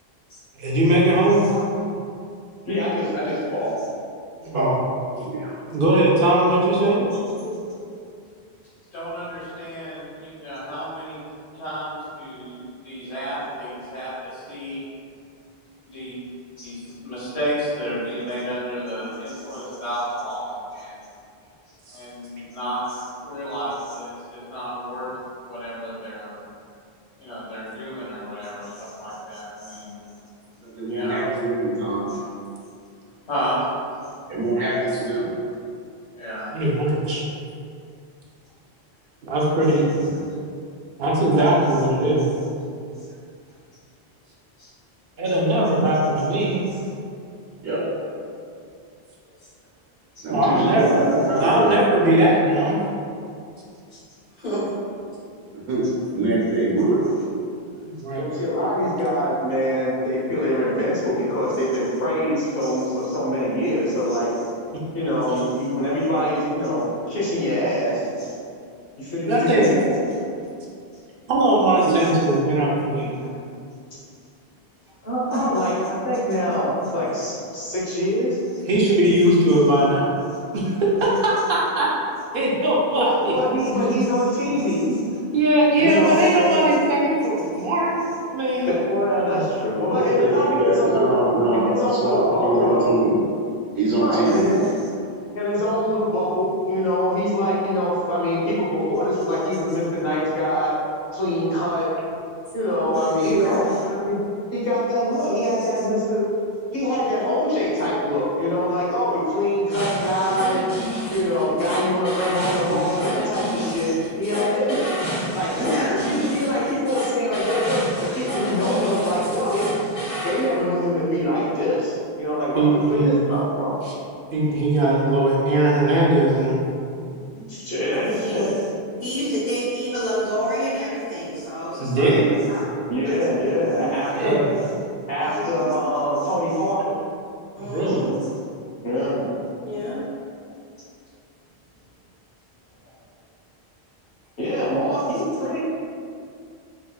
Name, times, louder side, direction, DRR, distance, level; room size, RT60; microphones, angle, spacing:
voice 1, 0.6-1.4 4.4-4.8 5.7-7.0 21.9-22.0 36.5-37.2 39.3-39.9 41.0-42.3 45.2-46.6 50.3-50.9 51.4-52.8 58.0-58.2 69.3-69.7 71.3-73.1 78.7-80.1 80.5-81.9 82.3-83.3 85.3-87.9 88.3-88.7 89.1-89.4 122.5-123.2 123.8-123.9 124.3-126.6 131.8-132.3 134.1-134.5 137.6-138.1, right 1 dB, 60° right, -4 dB, 0.8 m, -19 dB
voice 2, 2.7-3.7 7.4-7.5 58.2-64.3 64.9-68.0 69.0-70.0 75.0-78.3 83.0-85.0 85.8-86.6 88.7-91.1 91.5-92.9 94.0-94.6 95.3-100.7 101.1-101.9 102.5-104.2 104.5-106.2 106.7-110.6 111.1-113.9 114.2-114.8 115.3-115.7 116.0-117.9 118.1-119.7 120.2-122.6 122.9-123.7 127.5-128.5 132.9-134.4 135.1-137.0 138.8-139.3 144.4-145.6, equal, 60° left, -9 dB, 1.3 m, -23 dB
voice 3, 5.2-5.5 30.6-32.0 34.3-35.2 47.6-47.8 50.2-51.7 55.5-57.0 71.8-72.0 89.8-93.2 93.7-94.5, right 2 dB, 80° right, -9 dB, 1.3 m, -22 dB
voice 4, 8.9-11.2 11.5-14.9 15.8-16.2 16.6-20.9 21.9-22.9 23.2-25.1 25.4-26.4 27.2-29.9 30.9-31.2 33.3-33.6 36.1-36.7, equal, 85° left, -10 dB, 1.7 m, -32 dB
voice 5, 19.2-19.6 21.6-21.7 22.5-22.6 28.6-28.9 29.3-29.8 32.1-32.2 39.9-40.2 41.5-41.6 43.0-43.1 44.6-44.7 45.6-45.8 46.5-46.9 49.4-49.5 50.1-50.2 50.5-50.7 53.9-54.0 54.4-54.6 62.6-63.2 63.7-63.8 64.1-64.5 68.1-68.3 70.1-70.2 71.9-72.1 73.2-73.5 74.8-74.9 75.3-75.7 76.8-76.9 79.2-79.3 80.9-81.2 83.6-85.2 86.0-86.3 94.2-94.9 98.9-99.0 102.8-103.9 105.2-105.8 113.8-113.9 115.6-116.0 116.4-116.5 127.3-127.4 127.9-128.7 129.0-132.6 133.0-134.1 134.4-134.8 135.2-135.7 136.2-136.3 137.5-138.3 139.6-140.0 142.8-142.9 145.1-145.2, equal, 40° left, -15 dB, 1.5 m, -31 dB
sound 1, 109.7-120.5, equal, 5° left, 1.3 m, -30 dB
3.8 x 2.7 x 2.3 m, 2.4 s
omnidirectional pair, 1.1 m